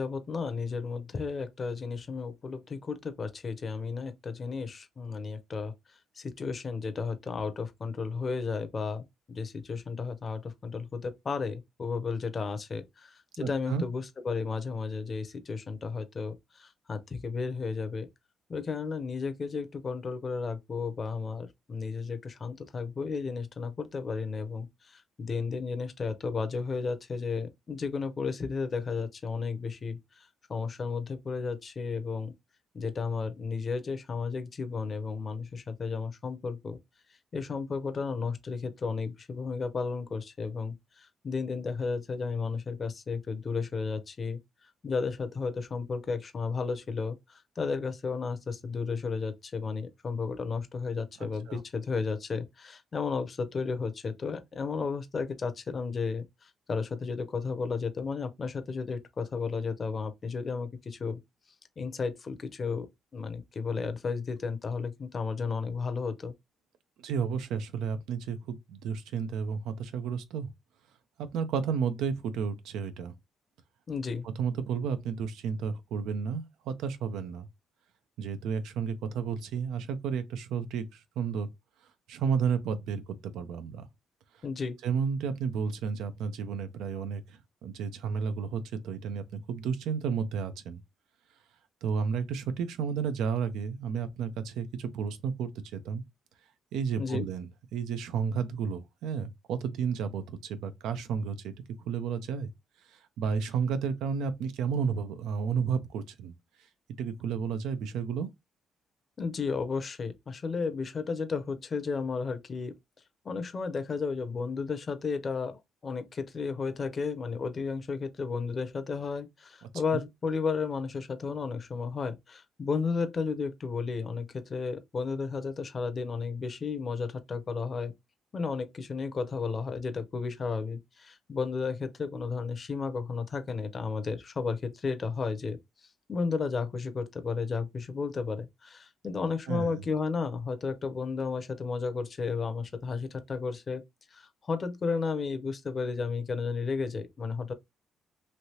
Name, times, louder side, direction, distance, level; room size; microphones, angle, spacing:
voice 1, 0.0-5.7 6.2-18.1 18.5-32.3 32.7-36.8 37.3-44.4 44.8-61.2 61.8-62.9 63.1-66.3 73.9-74.3 84.4-84.8 97.0-97.3 109.2-112.7 113.2-127.9 128.3-135.6 136.1-143.8 144.1-147.5, left 5 dB, 40° left, 0.6 m, -33 dB
voice 2, 13.4-13.9 51.5-51.6 67.0-70.5 71.2-73.1 74.4-77.5 78.2-81.5 82.1-83.8 84.8-87.2 87.6-90.8 91.8-95.5 95.8-96.0 96.7-101.5 101.9-102.5 103.2-106.3 107.0-108.3 139.5-139.8, right 6 dB, 85° right, 0.5 m, -32 dB
3.2 x 2.7 x 2.8 m
cardioid pair, 90°, 0 cm